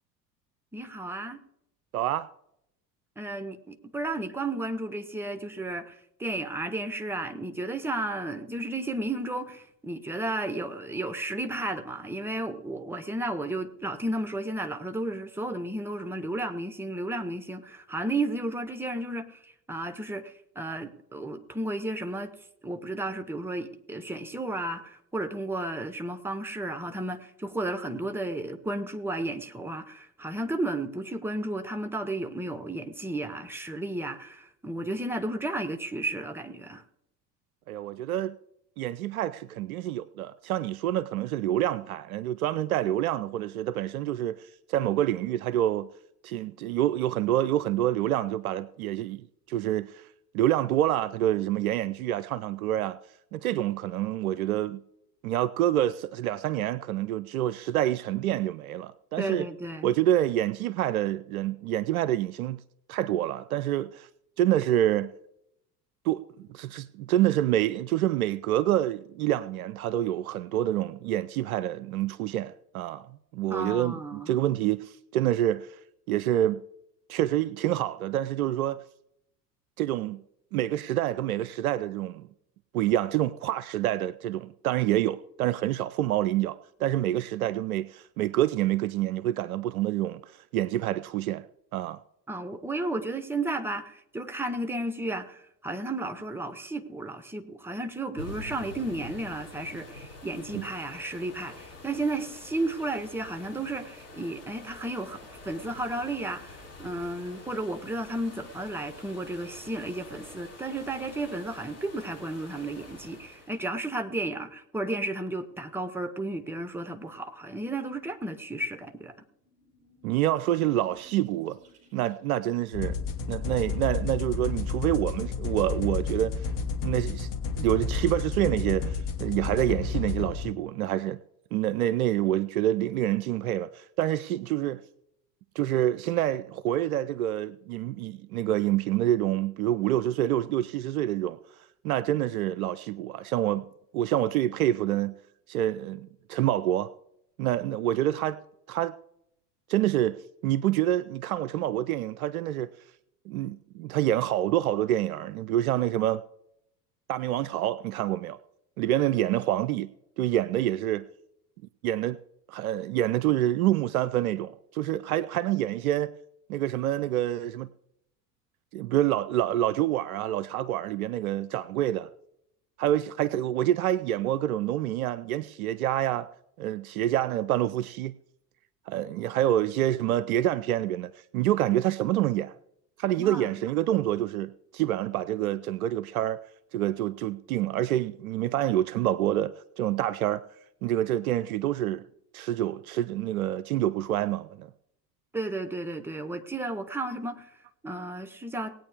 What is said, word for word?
你好啊，走啊！呃，你你不知道你关不关注这些就是电影啊、电视啊？你觉得像就是这些明星中，你觉得有有实力派的吗？因为我我现在我就老听他们说，现在老说都是所有的明星都是什么流量明星，流量明星，好像那意思就是说这些人就是啊、就是呃，我通过一些什么我不知道是比如说呃选秀啊。或者通过什么方式，然后他们就获得了很多的关注啊、眼球啊，好像根本不去关注他们到底有没有演技呀、实力呀。我觉得现在都是这样一个趋势了，感觉。哎呀，我觉得演技派是肯定是有的，像你说的可能是流量派，那就专门带流量的，或者是他本身就是在某个领域他就挺有有很多有很多流量，就把它也是就是流量多了，他就什么演演剧啊、唱唱歌呀、那这种可能我觉得你要搁个三两三年，可能就只有时代一沉淀就没了。但对对是我对。觉得演技派的人，演技派的影星太多了，但是真的是多，这这真的是每就是每隔个一两年，他都有很多的这种演技派的能出现啊。我觉得这个哦，问题真的是也是确实挺好的，但是就是说这种每个时代跟每个时代的这种不一样，这种跨时代的这种当然也有，但是很少，凤毛麟角。但是每个时代就每每隔几年每隔几年，你会感到不同的这种演技派的出现啊。啊，我我因为我觉得现在吧，就是看那个电视剧啊，好像他们老说老戏骨，老戏骨，好像只有比如说上了一定年龄了才是演技派啊、实力派。但现在新出来这些，好像都是以哎他很有粉丝号召力啊，嗯，或者我不知道他们怎么来通过这个吸引了一些粉丝，但是大家这些粉丝好像并不太关注他们的演技，哎，只要是他的电影或者电视，他们就打高分，不允许别人说他不好，好像现在都是这样的趋势感觉。你要说起老戏骨，那那真的是，那那那那就是说，你除非我们我我觉得那有着七八十岁那些也还在演戏那些老戏骨，那还是那那那我觉得令令人敬佩吧。但是现就是就是现在活跃在这个影影那个影评的这种，比如五六十岁、六六七十岁的这种，那真的是老戏骨啊。像我我像我最佩服的是陈宝国，那那我觉得他他真的是，你不觉得你看过陈宝国电影，他真的是，嗯，他演好多好多电影你比如像那什么《大明王朝》，你看过没有？里边那演的皇帝，就演的也是演的很演的就是入木三分那种，就是还还能演一些那个什么那个什么，比如老老老酒馆啊、老茶馆里边那个掌柜的，还有还我记得他还演过各种农民呀，演企业家呀，呃，企业家那个半路夫妻。呃，你还有一些什么谍战片里边的，你就感觉他什么都能演，他的一个眼神、一个动作，就是基本上把这个整个这个片儿，这个就就定了。而且你没发现有陈宝国的这种大片儿，你这个这个电视剧都是持久持那个经久不衰嘛？可能对对对对对，我记得我看过什么，呃，是叫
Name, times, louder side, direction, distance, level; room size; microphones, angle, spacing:
voice 1, 0.7-1.4 3.2-5.9 6.2-22.3 22.6-36.8 59.2-59.9 73.5-74.3 92.3-119.1 183.2-183.5 195.3-197.5 197.8-198.7, right 2 dB, 5° right, 1.1 m, -33 dB
voice 2, 1.9-2.3 37.7-38.4 38.8-45.9 46.2-49.2 49.5-50.1 50.3-53.0 53.3-54.8 55.2-59.5 59.8-62.6 62.9-64.1 64.4-65.1 66.1-73.1 73.3-75.7 76.1-76.6 77.1-78.8 79.8-80.2 80.5-82.3 82.7-91.4 91.7-92.0 100.5-100.7 120.0-121.6 121.9-123.0 123.3-126.5 126.8-127.3 127.6-131.2 131.5-134.8 135.6-141.4 141.8-143.6 143.9-145.1 145.5-146.9 147.4-148.4 148.7-148.9 149.7-150.2 150.4-152.7 153.3-156.2 157.1-158.4 158.8-159.9 160.2-161.1 161.8-162.2 162.5-166.1 166.5-167.7 168.7-172.1 172.8-176.3 176.6-178.1 178.9-182.6 183.0-186.4 186.7-190.4 190.8-192.0 192.3-194.7, right 13 dB, 60° right, 0.6 m, -27 dB
sound 1, 98.2-113.7, left 2 dB, 30° left, 4.9 m, -46 dB
sound 2, 119.3-122.4, left 1 dB, 30° right, 5.2 m, -59 dB
sound 3, 122.7-130.5, left 4 dB, 50° left, 1.8 m, -31 dB
19.0 x 9.0 x 3.5 m
figure-of-eight pair, 70°, 49 cm